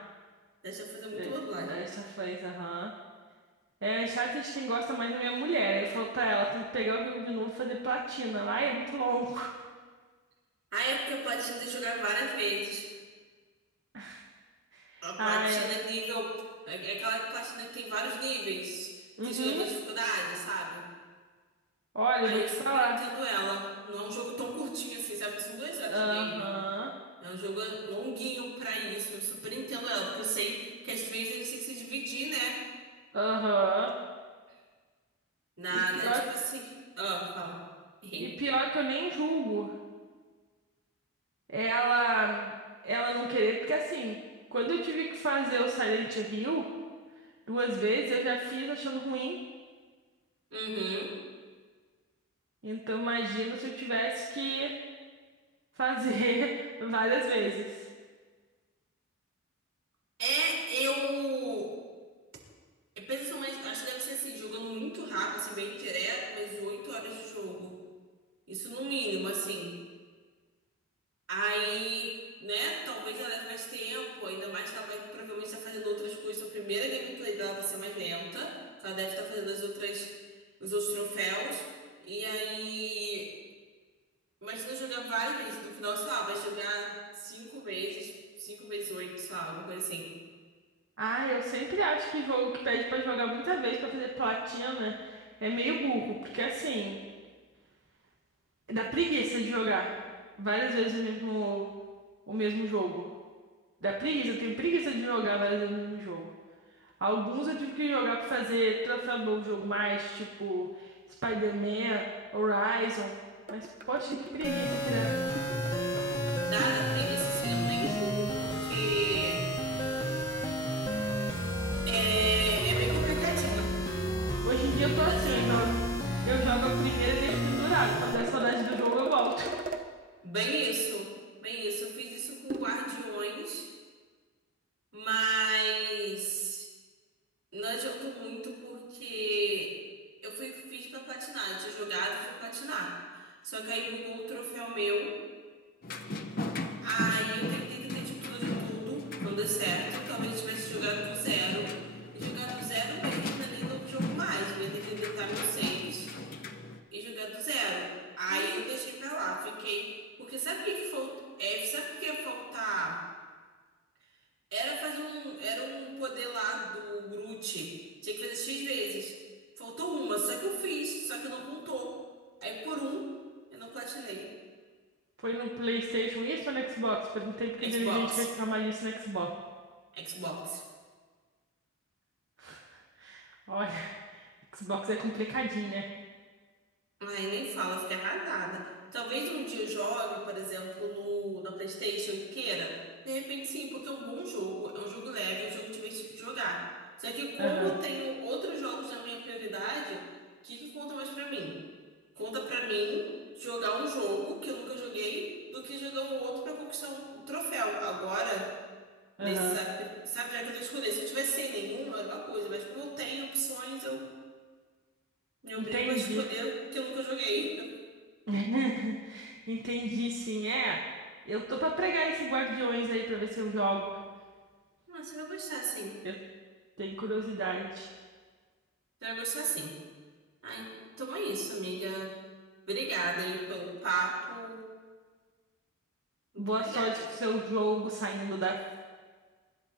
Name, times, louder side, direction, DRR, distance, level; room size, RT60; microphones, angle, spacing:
voice 1, 0.6-1.8 10.7-12.9 15.0-16.4 16.7-18.9 19.2-20.8 22.2-26.5 27.2-32.6 35.6-36.6 37.0-37.6 38.0-38.3 50.5-51.1 60.2-61.7 63.0-67.7 68.5-69.7 71.3-78.5 78.8-80.1 80.6-81.7 82.0-83.3 84.4-86.9 87.2-88.1 88.4-90.1 116.4-119.4 121.9-123.7 125.0-125.7 130.2-131.1 131.4-133.7 134.9-136.7 137.5-139.7 140.2-145.1 146.8-151.7 152.1-156.1 156.9-157.9 158.2-159.9 160.2-163.0 164.5-167.7 168.0-169.1 169.6-171.9 172.4-173.1 173.5-174.3 177.6-178.3 179.9-180.6 187.0-192.7 193.0-196.6 197.0-200.0 200.4-201.5 202.2-203.1 203.4-208.5 209.2-214.1 215.4-217.7 224.9-225.9 229.0-229.7 230.4-232.1 232.7-234.6 236.3-237.1, right 3 dB, 80° right, -3 dB, 4.3 m, -34 dB
voice 2, 1.6-2.9 3.8-9.5 13.9-14.2 14.7-15.7 19.2-19.7 21.9-23.0 25.9-26.9 33.1-33.9 35.7-36.2 38.2-39.7 41.5-42.5 42.8-44.2 44.5-46.7 47.5-49.4 52.6-54.7 55.8-57.9 91.0-97.0 98.7-99.9 100.4-101.6 102.3-103.1 103.8-106.3 107.0-110.9 111.2-112.1 112.3-113.1 113.5-115.1 124.4-125.7 126.2-129.6 158.3-158.5 175.2-179.3 182.4-184.2 184.5-185.9 197.4-197.7 209.2-209.6 215.6-216.2 218.3-220.8 221.3-224.0 226.0-226.1 226.8-227.9 236.4-238.8, right 2 dB, 60° right, 0 dB, 1.1 m, -31 dB
sound 1, 113.5-118.1 121.8-123.7 127.3-129.9 132.5-133.0, right 3 dB, 40° right, 0.9 m, -39 dB
sound 2, 114.4-128.1, equal, 20° left, 1.7 m, -32 dB
sound 3, 145.8-156.8, left 2 dB, 45° left, 0.8 m, -37 dB
25.0 x 12.5 x 2.9 m, 1.5 s
head